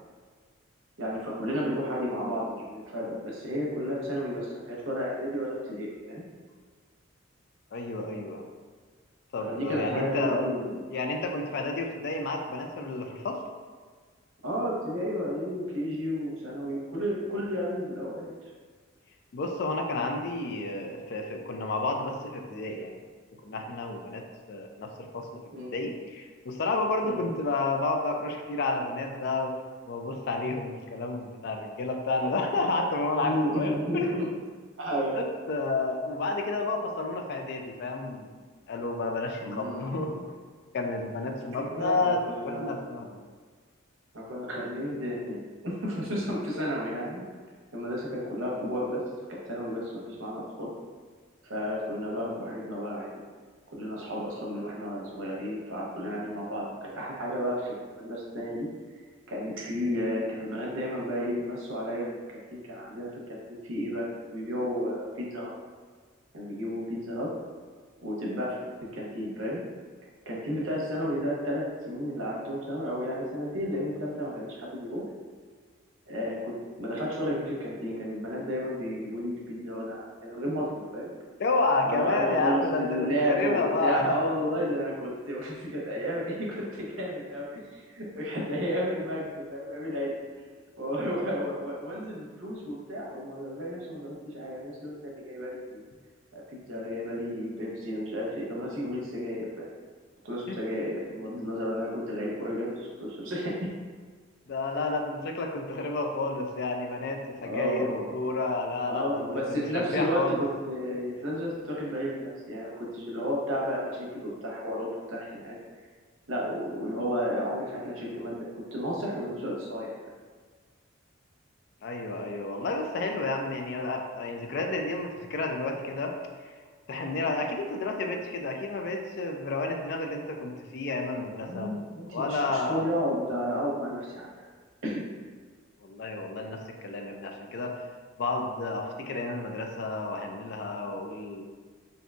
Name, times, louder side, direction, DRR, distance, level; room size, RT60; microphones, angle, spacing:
voice 1, 1.0-6.2 9.4-10.7 14.4-18.3 25.5-25.7 27.0-27.2 33.2-34.3 34.8-35.2 39.4-40.0 41.6-42.9 44.1-47.2 47.7-49.0 49.4-50.7 51.4-53.1 53.7-58.7 59.3-62.2 62.5-65.5 66.3-67.3 68.0-68.6 68.9-69.6 70.3-75.0 76.1-81.1 81.8-90.1 90.8-95.8 96.3-99.7 100.2-103.7 107.4-108.2 108.8-115.6 116.3-119.9 123.1-123.2 131.5-134.3 134.8-135.1, equal, 75° right, -3 dB, 0.8 m, -32 dB
voice 2, 7.7-8.4 9.3-10.4 10.9-13.4 19.3-23.0 23.4-25.4 25.7-29.6 29.9-34.3 35.1-38.3 38.7-40.2 40.7-43.2 81.4-84.2 100.5-100.6 104.5-110.4 121.8-126.2 126.9-131.7 132.1-132.9 135.8-137.7 138.2-141.4, left 2 dB, 55° left, 4 dB, 0.3 m, -31 dB
3.7 x 2.6 x 2.3 m, 1.5 s
head